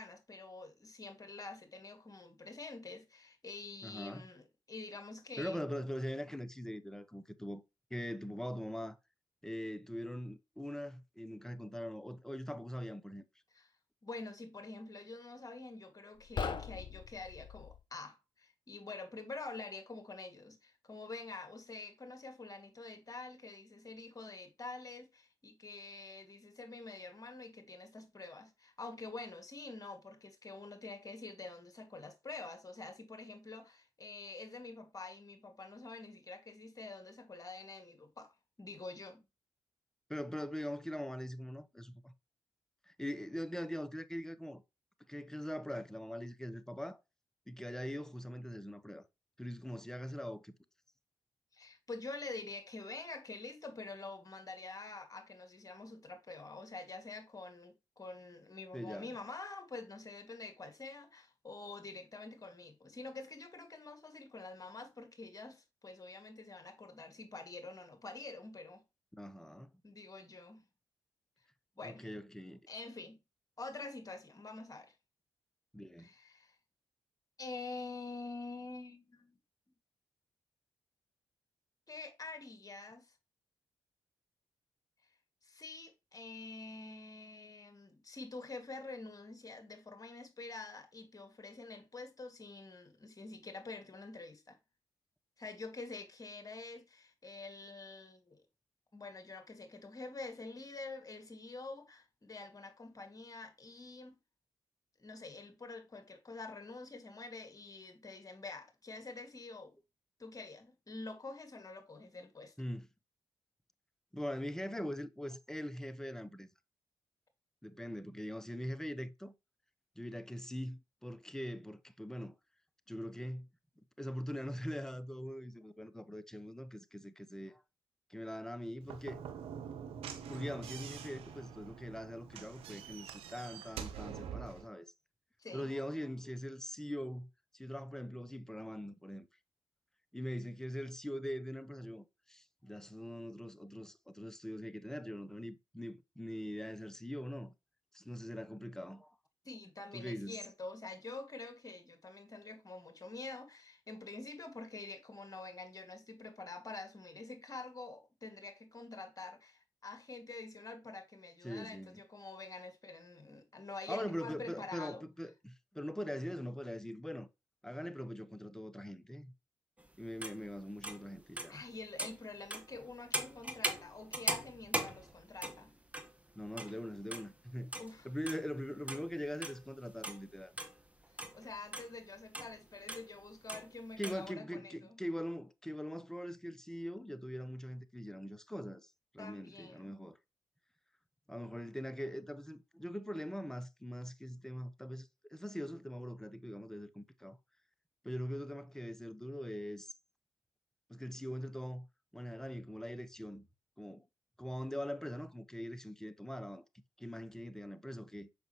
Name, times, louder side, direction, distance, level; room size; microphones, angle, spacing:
voice 1, 0.0-5.6 13.5-13.7 14.0-38.3 38.6-39.2 51.5-68.8 69.8-70.6 71.8-72.1 72.7-73.2 73.6-75.0 76.0-76.6 77.4-79.4 81.9-83.1 85.4-94.6 95.4-98.4 98.9-104.2 105.0-109.8 110.2-112.5 135.4-135.7 149.4-165.0 171.5-175.7 177.8-178.1 181.1-185.0 189.2-190.0, left 3 dB, 40° left, 2.2 m, -47 dB
voice 2, 3.8-4.3 5.4-7.6 7.9-9.0 9.4-13.2 40.1-42.1 42.9-44.6 45.1-47.0 47.5-49.0 49.4-50.6 58.7-59.1 69.1-69.7 71.8-72.7 75.7-76.1 112.6-112.9 114.1-116.5 117.6-119.3 120.0-122.4 122.9-123.5 124.0-127.6 128.1-129.2 130.3-134.9 135.5-139.3 140.1-147.5 147.9-149.1 149.9-150.4 161.4-162.0 163.9-167.3 167.6-169.3 170.0-171.6 176.4-177.7 178.0-180.5 184.0-190.2 191.3-197.4 198.0-199.9 200.9-201.9 202.1-203.5 203.8-204.1 204.4-206.6 207.0-208.3, equal, 5° left, 0.9 m, -42 dB
sound 1, 16.2-17.8, left 6 dB, 55° left, 0.8 m, -40 dB
Slam / Knock, 128.8-134.7, right 8 dB, 80° right, 0.9 m, -46 dB
sound 2, 169.8-169.9 170.2-170.4 170.8-171.6 172.0-176.8 177.1-177.3 177.6-178.4 178.7-179.7 179.9-181.9 182.3-182.6 182.9-183.1 183.5-183.7 184.0-184.2, right 1 dB, 15° right, 1.4 m, -40 dB
6.7 x 5.4 x 3.1 m
supercardioid pair, 40°, 10 cm